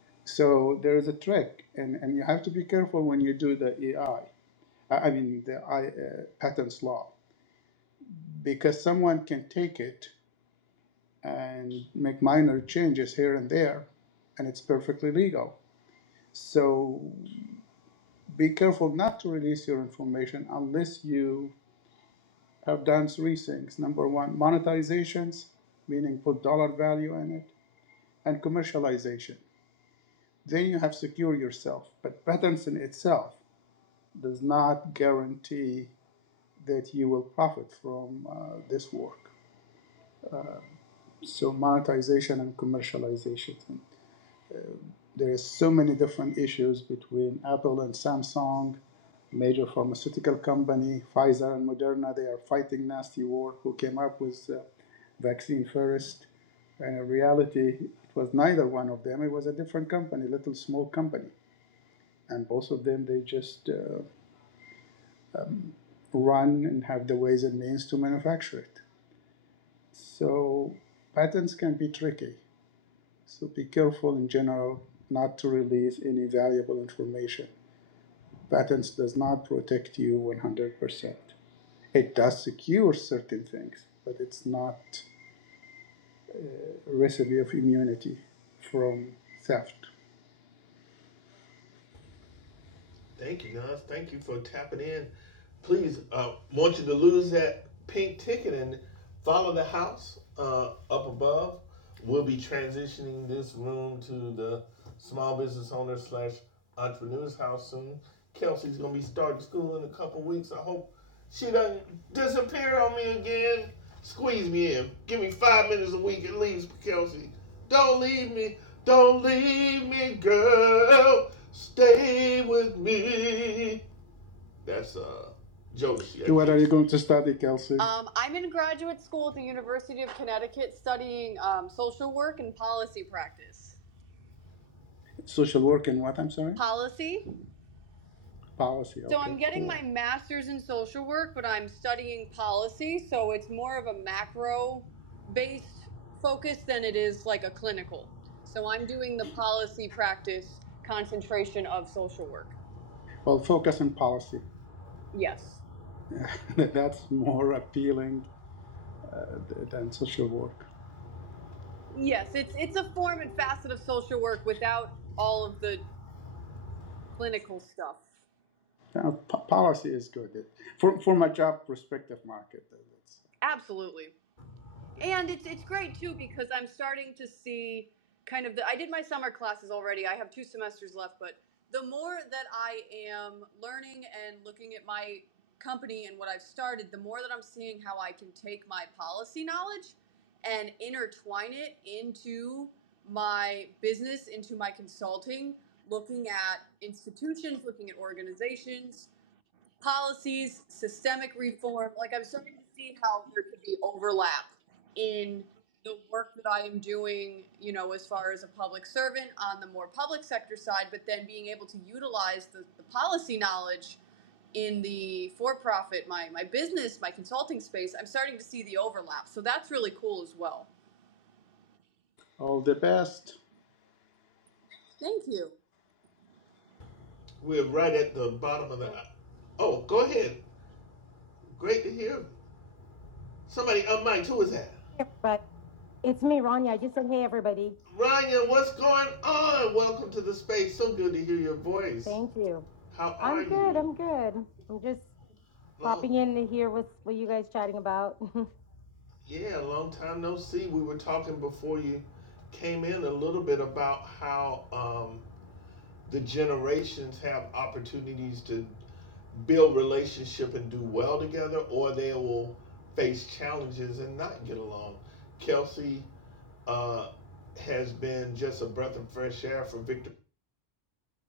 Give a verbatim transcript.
So there is a trick, and, and you have to be careful when you do the A I. I I mean the I, uh, patents law, because someone can take it and make minor changes here and there, and it's perfectly legal. So be careful not to release your information unless you have done three things. Number one, monetizations, meaning put dollar value in it, and commercialization. Then you have secure yourself. But patents in itself does not guarantee that you will profit from uh, this work. Uh, so monetization and commercialization. Uh, there is so many different issues between Apple and Samsung, major pharmaceutical company, Pfizer and Moderna. They are fighting nasty war. Who came up with uh, vaccine first? And in reality, it was neither one of them. It was a different company, little small company. And both of them, they just uh, um, run and have the ways and means to manufacture it. So patents can be tricky. So be careful in general not to release any valuable information. Patents does not protect you one hundred percent. It does secure certain things, but it's not a recipe of immunity from theft. Thank you, Nas. Thank you for tapping in. Please, uh, want you to lose that pink ticket and follow the house uh, up above. We'll be transitioning this room to the small business owner slash entrepreneurs house soon. Kelsey's going to be starting school in a couple weeks. I hope she doesn't disappear on me again. Squeeze me in. Give me five minutes a week at least, Kelsey. Don't leave me. Don't leave me, girl. Stay with me. That's uh, Jodeci. What are you going to study, Kelsey? Um, I'm in graduate school at the University of Connecticut studying um, social work and policy practice. Social work and what, I'm sorry? Policy. Policy, okay. So I'm getting cool. my master's in social work, but I'm studying policy, so it's more of a macro-based focus than it is like a clinical. So I'm doing the policy practice concentration of social work. Well, focus on policy. Yes. That's more appealing uh, than social work. Yes, it's it's a form and facet of social work without all of the clinical stuff. Uh, p- policy is good. For, from a job perspective market. It's... Absolutely. And it's it's great, too, because I'm starting to see kind of the... I did my summer classes already. I have two semesters left, but the more that I am learning and looking at my company and what I've started, the more that I'm seeing how I can take my policy knowledge and intertwine it into my business, into my consulting, looking at institutions, looking at organizations, policies, systemic reform. Like I'm starting to see how there could be overlap in the work that I am doing, you know, as far as a public servant on the more public sector side, but then being able to utilize the, the policy knowledge in the for-profit, my, my business, my consulting space. I'm starting to see the overlap. So that's really cool as well. All the best. Thank you. We're right at the bottom of the... Oh, go ahead. Great to hear. Somebody unmiked. Who is that? Hey, everybody. It's me, Rania. I just said, hey, everybody. Rania, what's going on? Welcome to the space. So good to hear your voice. Thank you. How are I'm you? good. I'm good. I'm just long... popping in to hear what, what you guys chatting about. Yeah, long time no see. We were talking before you came in a little bit about how... Um, the generations have opportunities to build relationship and do well together, or they will face challenges and not get along. Kelsey uh, has been just a breath of fresh air for Victor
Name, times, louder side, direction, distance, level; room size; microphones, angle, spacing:
voice 1, 0.3-1.4 1.7-4.2 4.9-7.0 8.1-10.1 11.2-13.8 14.4-15.5 16.3-17.6 18.3-21.5 22.7-25.4 25.9-27.4 28.2-29.4 30.5-33.3 34.1-35.8 36.6-37.5 37.8-39.2 40.3-40.7 41.2-43.8 44.5-44.8 45.1-46.8 47.1-48.7 49.3-54.6 55.2-56.1 56.8-57.9 58.2-61.3 62.3-64.0 64.6-64.8 65.3-65.7 66.1-68.7 69.9-70.8 71.1-72.3 73.3-74.8 75.1-77.5 78.5-81.2 81.9-83.8 84.2-85.8 86.3-88.2 88.6-89.9 93.4-93.5 126.3-127.8 135.3-136.6 138.6-139.1 139.6-139.7 153.1-154.4 156.1-158.2 159.1-160.7 168.9-172.0 172.2-172.4 222.4-223.4, left 6 dB, 60° left, 1.1 m, -28 dB
voice 2, 93.2-95.3 95.6-97.6 97.9-98.8 99.2-101.6 102.0-104.6 104.8-106.4 106.8-108.0 108.3-110.8 111.3-124.0 124.6-125.3 125.7-126.5 145.2-145.4 145.9-146.2 148.2-148.6 150.8-150.9 152.5-153.3 154.6-155.2 155.8-156.6 158.5-160.0 160.7-162.0 166.2-167.3 174.4-175.1 176.3-176.4 226.8-229.1 229.5-230.9 231.5-235.0 237.9-242.2 242.9-243.8 245.8-246.0 249.3-270.1, left 1 dB, 45° left, 3.1 m, -28 dB
voice 3, 127.8-133.5 136.6-137.5 139.1-144.8 145.3-145.9 146.2-148.1 148.5-150.6 150.8-152.4 155.1-155.6 161.9-164.9 165.2-165.8 167.2-167.9 173.4-174.1 175.0-177.8 178.3-181.3 181.7-185.2 185.6-189.9 190.4-192.7 193.0-195.5 195.9-197.0 197.2-199.0 199.8-202.4 202.8-204.4 205.0-205.5 205.8-214.0 214.5-220.7 225.0-225.5, right 8 dB, 55° right, 1.1 m, -33 dB
voice 4, 236.0-237.7 242.1-242.6 243.2-245.0 245.8-248.5, left 9 dB, 85° left, 1.1 m, -29 dB
12.5 x 9.2 x 5.7 m
omnidirectional pair, 1.2 m